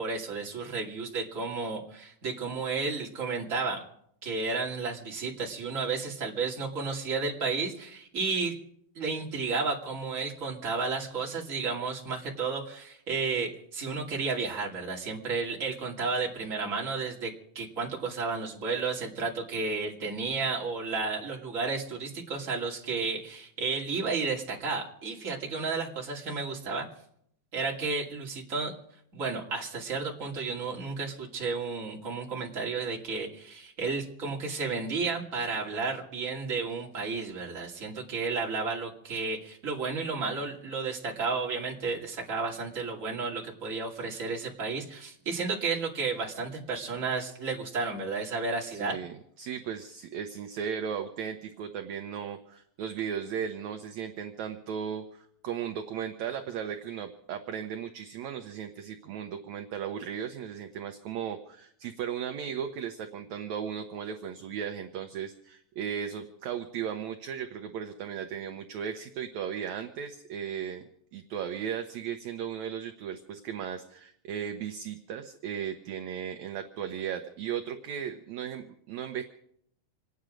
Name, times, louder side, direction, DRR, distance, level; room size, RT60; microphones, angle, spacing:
voice 1, 0.0-3.8 4.2-8.5 8.9-26.9 27.5-28.7 29.1-49.0, right 4 dB, 25° right, -3 dB, 2.3 m, -32 dB
voice 2, 48.7-79.2, right 8 dB, 70° right, 6 dB, 1.8 m, -36 dB
27.5 x 9.6 x 5.1 m, 0.71 s
omnidirectional pair, 4.1 m